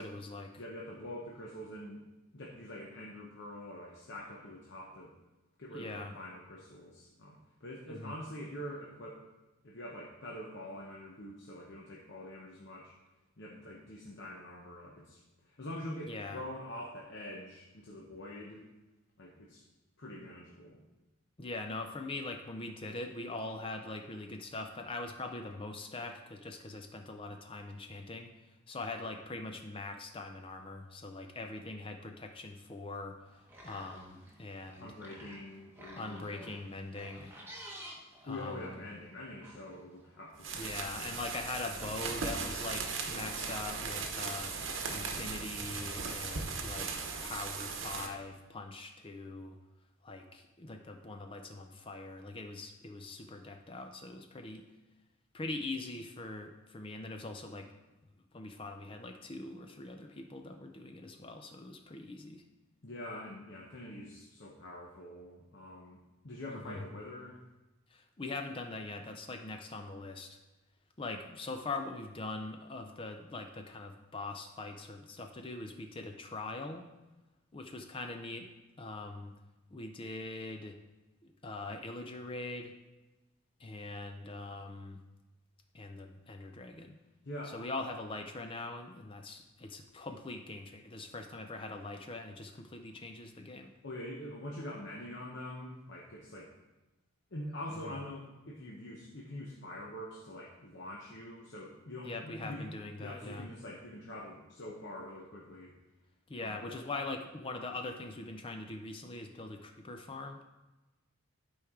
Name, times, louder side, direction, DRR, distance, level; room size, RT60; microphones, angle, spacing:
voice 1, 0.0-0.5 5.7-6.1 7.9-8.1 16.1-16.4 21.4-28.3 28.7-33.2 33.6-34.9 36.0-37.3 38.2-38.8 40.5-44.5 44.9-46.9 47.2-49.6 50.0-54.7 55.3-57.7 58.3-62.4 66.5-66.8 67.9-70.4 71.0-76.9 77.5-78.5 78.8-79.3 79.7-80.8 81.2-82.8 83.6-85.0 85.7-86.9 87.5-93.7 97.8-98.0 102.0-103.5 106.3-110.4, left 2 dB, 25° left, 5 dB, 0.4 m, -42 dB
voice 2, 0.6-2.0 2.3-5.1 5.6-9.2 9.6-12.9 13.4-15.2 15.4-18.7 19.2-19.6 20.0-20.8 34.8-36.6 38.3-40.7 62.8-66.0 66.2-67.4 87.2-87.7 93.8-96.5 97.3-105.7 106.4-106.8, left 1 dB, 50° left, -3 dB, 0.9 m, -45 dB
sound 1, 33.2-44.0, right 1 dB, 10° right, 0.9 m, -54 dB
sound 2, 40.4-48.1, right 4 dB, 60° right, 0.9 m, -38 dB
11.5 x 4.7 x 3.6 m, 1.1 s
head